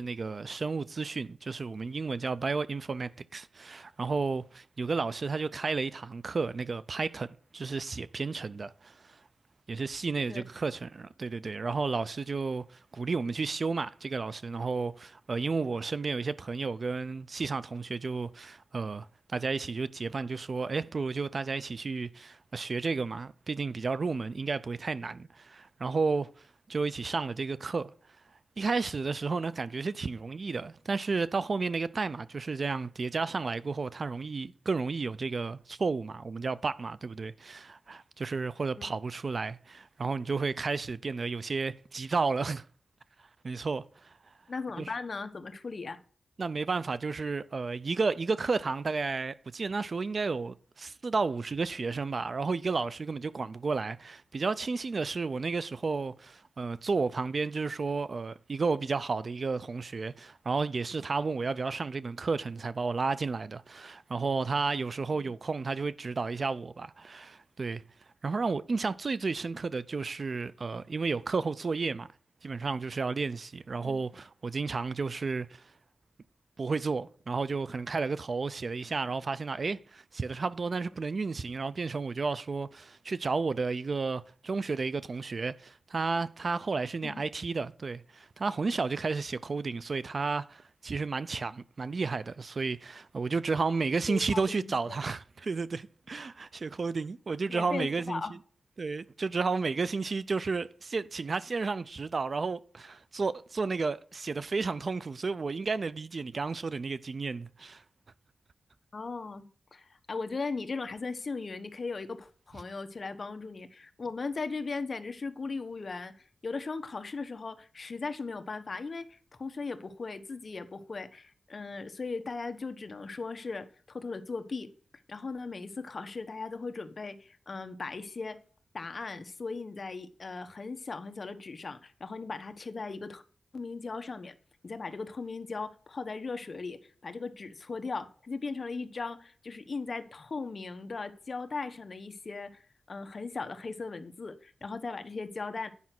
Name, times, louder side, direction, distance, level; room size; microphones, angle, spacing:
voice 1, 0.0-7.3 7.5-9.2 9.7-12.6 12.9-19.1 19.3-26.3 26.7-27.9 28.6-42.6 43.4-44.1 44.8-44.9 46.4-67.8 68.2-72.1 72.4-75.6 76.6-98.2 98.8-107.8, right 4 dB, 50° right, 0.5 m, -32 dB
voice 2, 44.5-46.0 65.1-65.3 73.8-74.0 87.0-87.2 94.1-95.0 97.5-98.3 108.9-124.7 125.1-128.4 128.7-133.2 133.5-134.3 134.6-142.6 142.9-145.7, left 4 dB, 50° left, 1.1 m, -38 dB
9.7 x 5.6 x 6.0 m
wide cardioid pair, 95°, 0 cm